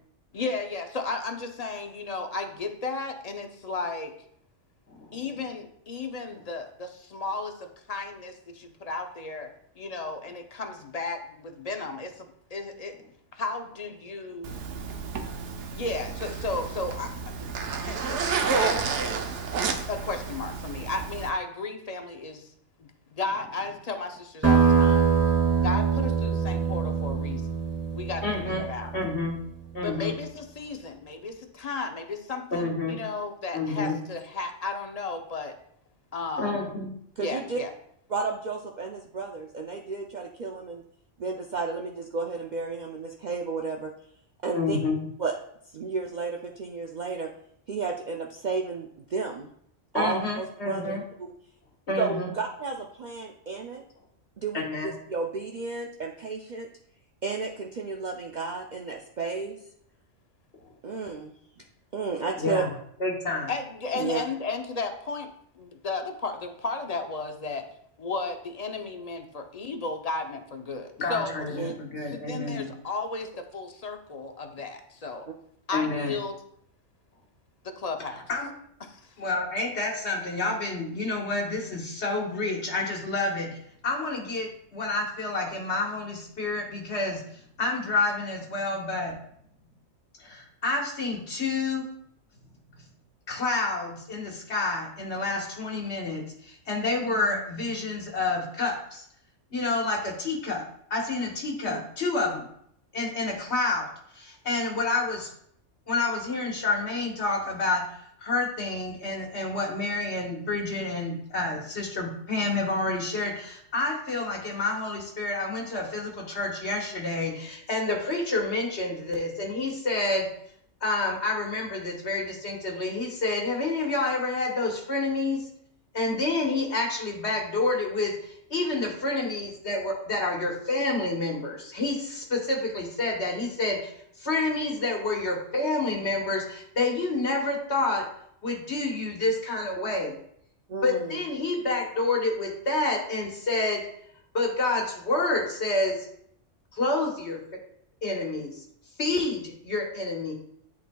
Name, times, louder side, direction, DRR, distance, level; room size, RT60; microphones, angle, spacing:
voice 1, 0.3-4.1 5.1-9.5 9.8-13.0 13.3-14.6 15.7-17.1 17.4-17.5 17.8-18.2 18.5-19.1 19.9-22.5 22.8-25.0 25.6-27.5 27.9-28.9 29.8-35.6 36.1-36.6 37.2-37.7 63.5-65.3 65.5-67.6 68.0-75.3 75.7-76.4 77.6-78.2 78.8-79.1, left 3 dB, 40° left, 5 dB, 0.6 m, -34 dB
voice 2, 4.9-5.2 6.3-6.4 28.2-28.6 28.9-29.4 29.7-30.1 32.5-33.0 33.5-34.0 36.4-36.9 44.5-45.1 49.9-51.0 51.9-52.3 54.5-54.9 62.4-62.7 63.0-63.5 71.0-72.7 75.7-76.1 78.3-78.5 79.2-83.6 83.8-89.2 90.2-91.8 93.3-99.1 99.5-100.6 100.9-102.5 102.9-103.9 104.1-105.3 105.9-120.3 120.8-125.4 125.9-133.9 134.2-138.0 138.4-140.1 140.8-143.8 144.3-146.0 146.7-147.6 148.0-148.5 149.0-150.3, left 3 dB, 65° left, 0 dB, 1.6 m, -28 dB
Zipper (clothing), 14.4-21.3, right 5 dB, 75° right, 1.0 m, -30 dB
sound 1, 24.4-29.6, right 6 dB, 10° right, 1.7 m, -24 dB
voice 3, 37.2-37.6 38.1-40.8 41.2-43.9 44.4-44.8 45.2-45.3 45.7-47.3 47.7-49.5 49.9-51.0 52.0-53.8 54.4-56.7 57.2-59.6 60.8-61.3 61.9-62.6 63.9-64.2 71.6-71.8 101.7-101.8 140.7-141.2, right 4 dB, 50° right, 0 dB, 0.5 m, -32 dB
11.0 x 4.1 x 2.3 m, 0.68 s
omnidirectional pair, 1.2 m